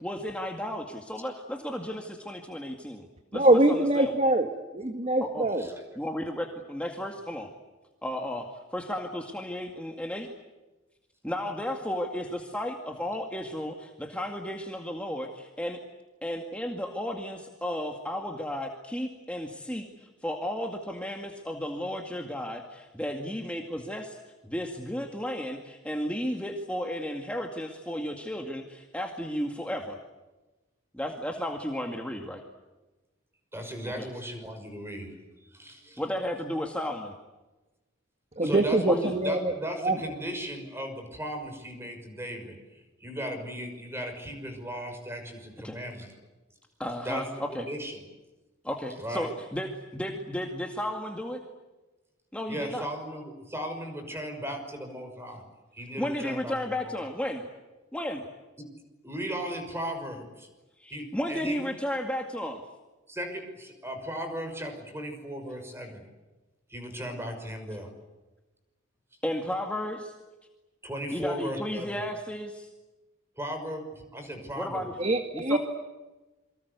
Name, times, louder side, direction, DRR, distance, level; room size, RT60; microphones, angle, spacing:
voice 1, 0.0-3.1 3.3-4.1 5.2-5.5 6.0-7.5 8.0-10.3 11.2-15.8 16.2-24.2 24.4-30.0 30.9-32.4 33.9-34.1 36.0-37.1 38.5-39.1 45.6-45.8 46.8-47.7 48.6-51.4 52.3-52.9 56.0-57.4 57.9-58.2 60.8-62.6 69.2-70.1 71.1-72.7 74.6-74.9 75.3-75.6, equal, 5° left, 2 dB, 2.1 m, -34 dB
voice 2, 3.3-4.5 4.7-5.7 38.4-39.5 39.8-40.0 75.0-75.6, right 1 dB, 35° right, 5 dB, 1.8 m, -23 dB
voice 3, 33.5-35.1 35.5-36.0 38.4-46.1 47.0-47.2 47.5-48.0 49.0-49.3 52.5-55.4 55.7-56.9 59.0-60.5 60.9-61.7 63.1-66.0 66.7-67.9 70.8-72.0 73.4-74.9, equal, 10° right, 5 dB, 5.9 m, -37 dB
28.0 x 24.5 x 8.2 m, 1.1 s
head